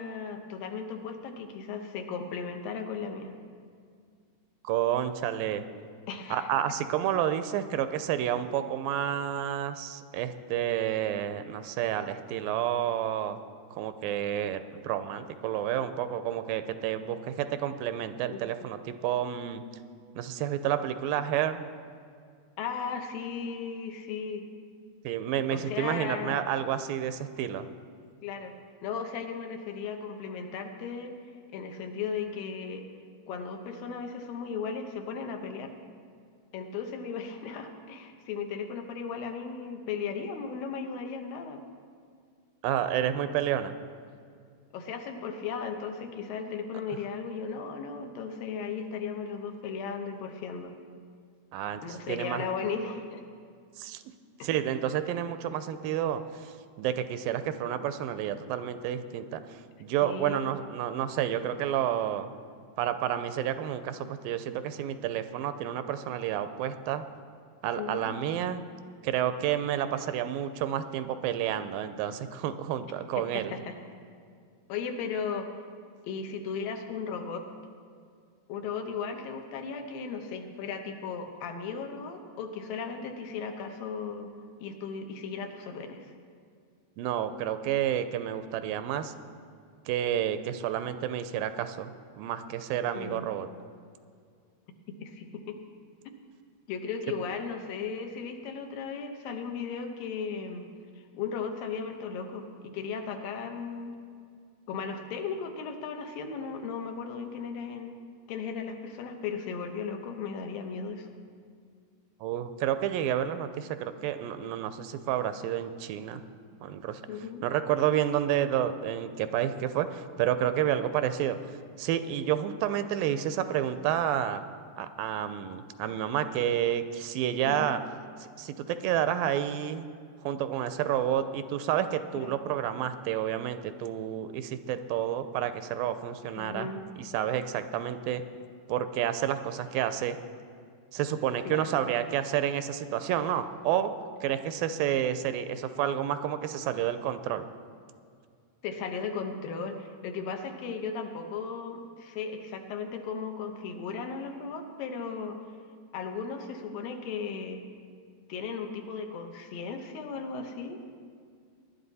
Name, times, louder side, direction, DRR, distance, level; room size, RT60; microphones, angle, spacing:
voice 1, 0.0-3.4 6.1-6.5 18.3-18.7 22.6-24.4 25.5-26.4 28.2-28.5 28.8-31.1 31.5-32.8 33.3-35.7 36.5-41.6 44.7-50.8 51.8-53.2 54.4-54.6 60.0-60.5 67.8-68.2 73.2-73.8 74.7-75.5 76.1-77.4 78.5-84.3 84.6-86.1 92.9-93.3 94.9-95.6 96.7-100.7 101.1-103.9 104.7-107.9 108.3-111.1 117.1-117.5 127.4-127.8 132.1-132.3 136.4-136.8 141.4-141.7 148.6-155.4 155.9-157.6 158.3-160.8, left 5 dB, 80° left, 5 dB, 2.7 m, -36 dB
voice 2, 4.6-5.6 6.3-13.4 13.7-19.6 20.2-21.6 25.0-27.7 42.6-43.8 51.5-52.5 53.8-54.0 54.4-62.3 62.8-67.0 67.6-68.6 69.0-73.5 87.0-89.1 89.9-93.5 112.2-116.2 116.6-117.0 117.4-124.4 124.8-127.8 128.2-129.9 130.2-136.7 137.0-138.2 138.7-140.2 140.9-143.9 144.2-147.5, right 10 dB, 85° right, 11 dB, 2.3 m, -30 dB
20.0 x 11.5 x 4.1 m, 2.2 s
omnidirectional pair, 4.0 m